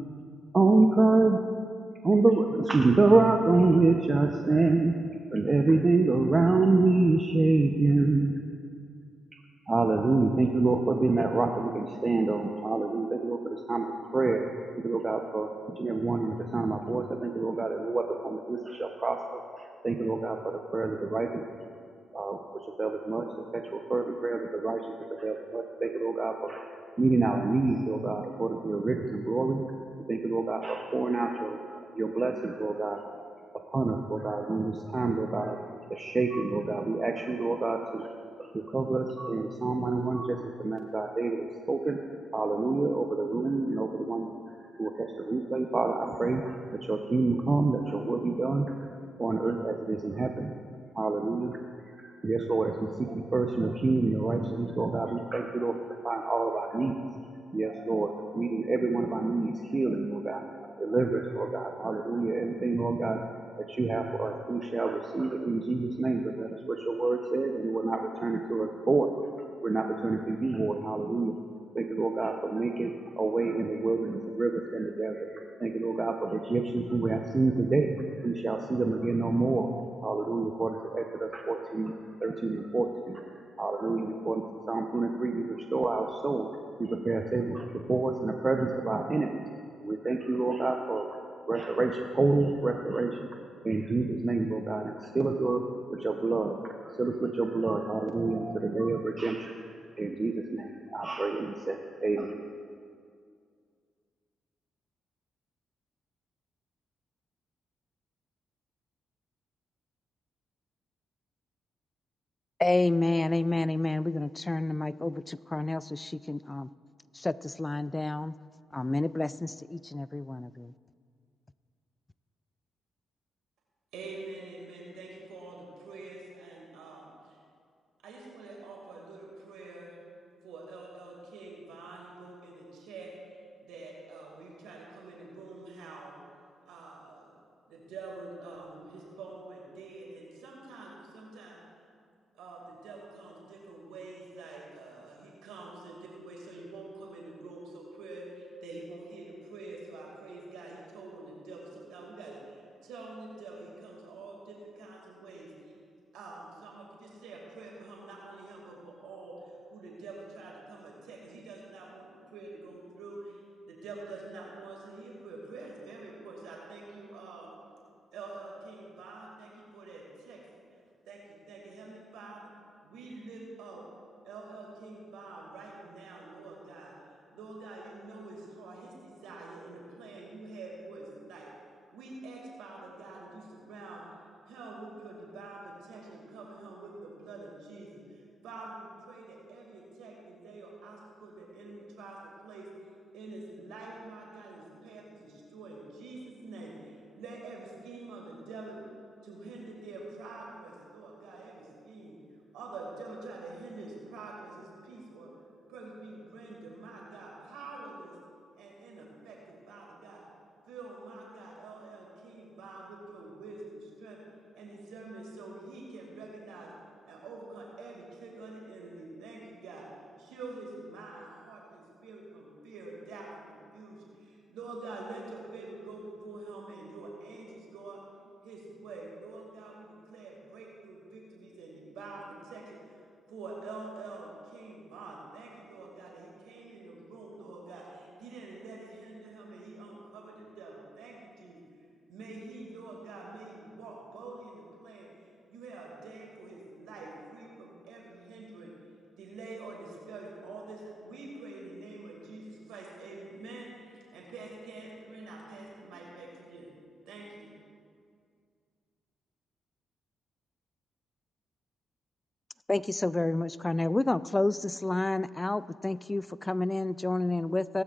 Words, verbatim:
On clouds, on the excuse me, the rock on which I stand, when everything around me is shaking. Hallelujah. Thank you, Lord, for being that rock that we can stand on. Hallelujah. Thank you, Lord, for this time of prayer. Thank you, Lord God, for each and every one under the sound of my voice. I thank you, Lord God, that no weapon formed against us shall prosper. Thank you, Lord God, for the prayers of the righteous, uh, which availeth much. The effectual fervent prayers of the righteous, which availeth much. Thank you, Lord God, for meeting our needs, Lord God, according to your riches and glory. We thank you, Lord God, for pouring out your your blessings, Lord God, upon us, Lord God, during this time, Lord God, the shaking, Lord God. We ask you, Lord God, to, to cover us in Psalm ninety-one, just as the man of God David has spoken. Hallelujah, over the room and over the one who will catch the replay. Father, I pray that your kingdom come, that your will be done on earth as it is in heaven. Hallelujah. Yes, Lord, as we seek you first in your kingdom and your righteousness, Lord God, we thank you, Lord, for supplying all of our needs. Yes, Lord, meeting every one of our needs, healing, Lord God, deliverance, Lord God, hallelujah. Everything, Lord God, that you have for us, we shall receive it in Jesus' name, because that is what your word says, and it will not return it to us void. We're not returning to you void, hallelujah. Thank you, Lord God, for making a way in the wilderness, rivers in the desert. Thank you, Lord God, for the Egyptians who we have seen today. We shall see them again no more. Hallelujah. According to Exodus fourteen, thirteen, and fourteen. Hallelujah. According to Psalm twenty-three, you restore our soul. You prepare a table before us in the presence of our enemies. We thank you, Lord God, for restoration, total restoration. In Jesus' name, Lord God. And seal us, Lord, with your blood. Seal us with your blood. Hallelujah. Unto the day of redemption. In Jesus' name, I pray and say, amen. Amen, amen, amen. We're going to turn the mic over to Cornell so she can um, shut this line down. Um, many blessings to each and every one of you. Amen, amen. Thank you for all the prayers. And um, I just want to offer a little prayer for L L King Von. He wrote in the chat that uh, when you try to come in the room, how uh, the devil, um, his phone went dead. And sometimes, we sometimes uh, the devil comes different ways, like uh, he comes in different ways, so you won't come in the room. So prayer that he won't hear the prayer. So I praise God. He told on the devil. Sometimes we gotta tell on the devil. He comes all different kinds of ways. Um, so I'm gonna just say a prayer for him, not only him, but for all who the devil tried to come attack, because he does not want the prayer to go through. The devil does not want us to hear prayer. Prayer is very important. So I thank you, um, L L King Von. Thank you for that text. Thank you, thank you, Heavenly Father. We lift up L L King Von right now, Lord God. Lord God, you know his heart, his desire, and the plan you have for his life. We ask, Father God, that you surround him with your divine protection, cover him with the blood of Jesus. Father, we pray that every attack, delay, or obstacle the enemy tries to place in his life, my God, his path is destroyed in Jesus' name. Let every scheme of the devil to hinder their progress, Lord God, every scheme of the devil try to hinder his progress, his peace, or purpose be rendered, my God, powerless and ineffective, Father God. Fill, my God, L L King Von with your wisdom, strength, and discernment so he can recognize and overcome every trick of the enemy. Thank you, God. Shield his mind, heart, and spirit from fear, doubt, and confusion. Lord God, let your favor go before him and your angels guard his way. Lord God, we declare breakthrough victories and divine protection for L L King Von. Thank you, Lord God, that he came in the room, Lord God. He didn't let it hinder him and he uncovered the devil. Thank you, Jesus. May he, Lord God, may he walk boldly in the plan you have ordained for his life, free from every hindrance, delay, or discouragement. All this we pray in the name of Jesus Christ. Amen. And Pastor Catherine, I pass the mic back to you. Thank you. Thank you so very much, Cornell. We're going to close this line out, but thank you for coming in, joining in with us.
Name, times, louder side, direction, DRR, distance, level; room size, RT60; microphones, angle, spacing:
voice 1, 0.5-1.4 2.0-5.0 5.3-8.3 9.7-14.4 14.8-19.2 19.5-21.4 22.1-22.4 22.8-23.3 23.5-29.6 30.1-33.3 33.7-35.6 35.9-38.1 38.4-42.0 42.3-44.3 44.6-48.8 49.2-50.5 50.9-51.6 52.0-55.8 56.0-57.0 57.5-69.1 69.4-71.4 71.7-81.9 82.2-83.2 83.6-89.4 89.8-91.1 91.5-93.3 93.6-95.6 95.9-102.4, right 3 dB, 35° right, 3 dB, 0.8 m, -27 dB
voice 2, 112.6-116.7 117.1-118.3 118.7-120.7 262.7-267.8, left 2 dB, 20° left, 17 dB, 0.3 m, -29 dB
voice 3, 123.9-127.4 128.0-130.0 130.4-136.2 136.7-137.3 137.7-141.6 142.3-155.8 156.1-167.5 168.1-170.4 171.1-172.5 172.8-173.8 174.2-176.9 177.3-181.5 181.9-184.0 184.5-192.2 192.4-192.7 193.1-198.8 199.2-202.1 202.5-205.3 205.7-208.1 208.5-210.2 210.7-214.2 214.6-216.7 217.0-219.8 220.2-228.0 228.4-233.0 233.3-241.6 242.1-245.1 245.5-248.7 249.2-256.7 257.1-257.5, right 3 dB, 90° right, -2 dB, 2.2 m, -46 dB
18.5 x 12.5 x 2.5 m, 2.2 s
supercardioid pair, 60°, 0 cm